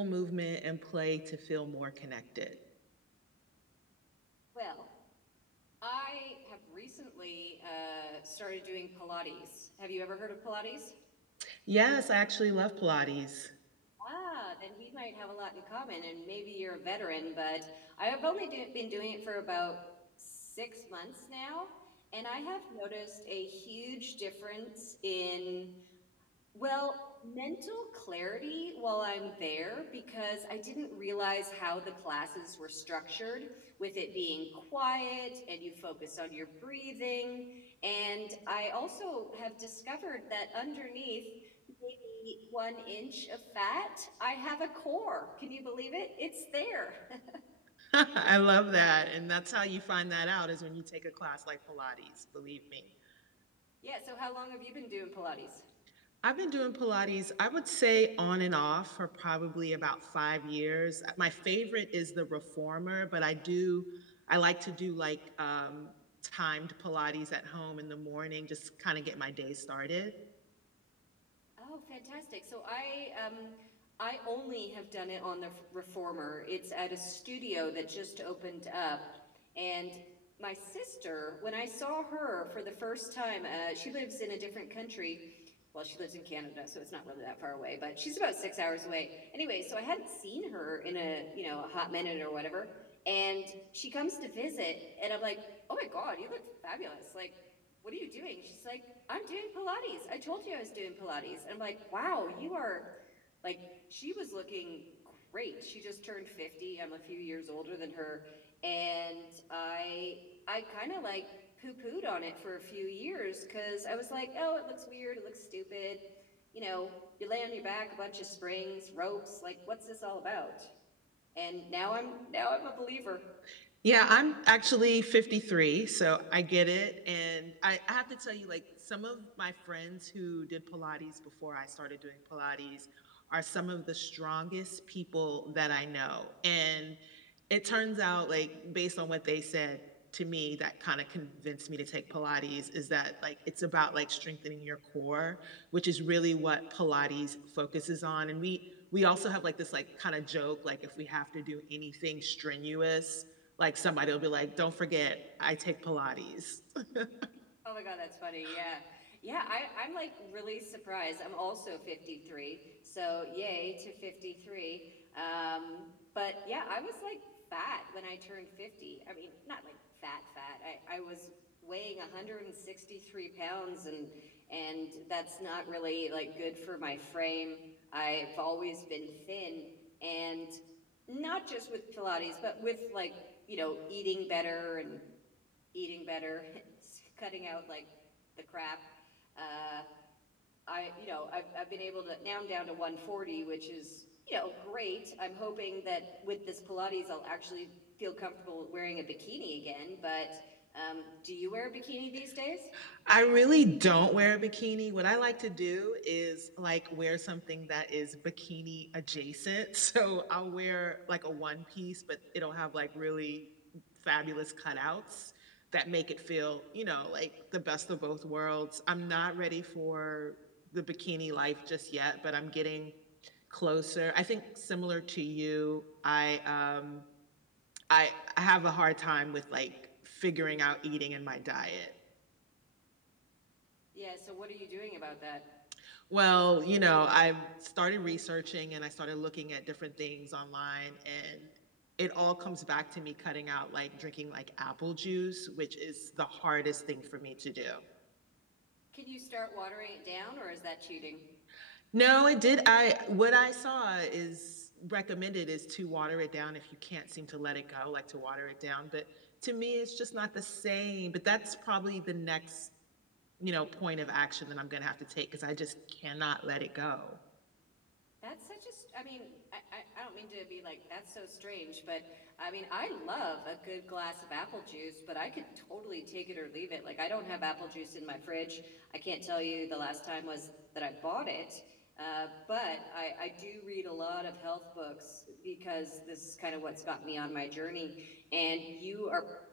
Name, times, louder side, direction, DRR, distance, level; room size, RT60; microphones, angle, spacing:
voice 1, 0.0-2.6 11.4-13.5 47.8-52.0 52.3-52.9 56.2-63.8 64.3-65.9 66.3-70.1 123.5-123.6 123.8-128.6 128.9-131.1 131.4-132.8 133.3-137.2 137.5-139.8 140.1-148.6 148.9-153.2 153.6-157.1 158.4-158.6 202.7-208.1 208.4-213.5 214.1-215.3 215.7-220.3 220.7-222.9 223.5-227.0 227.9-229.7 230.0-231.9 235.8-241.5 242.0-247.8 251.5-254.4 254.8-259.0 259.4-262.4 263.4-267.2, right 4 dB, 75° right, 11 dB, 1.2 m, -32 dB
voice 2, 4.5-4.9 5.8-10.9 14.0-19.8 20.5-21.7 22.1-25.7 26.5-26.9 27.2-41.5 41.8-47.2 53.8-55.6 71.6-73.5 74.0-79.0 79.5-80.0 80.4-85.4 85.7-92.7 93.1-95.4 95.7-97.3 97.8-98.8 99.1-102.8 103.4-103.6 103.9-110.2 110.5-111.2 111.6-116.0 116.5-116.9 117.2-120.7 121.4-123.2 157.6-162.6 162.9-165.9 166.2-167.2 167.5-171.3 171.6-177.6 177.9-179.7 180.0-180.6 181.1-183.1 183.5-185.0 185.7-187.8 188.5-188.8 189.4-189.9 190.7-197.7 198.0-202.7 233.9-235.4 248.9-251.2 268.2-280.5 280.7-281.6 282.0-289.2, left 2 dB, 15° left, -1 dB, 3.7 m, -41 dB
26.0 x 24.5 x 7.8 m, 0.83 s
head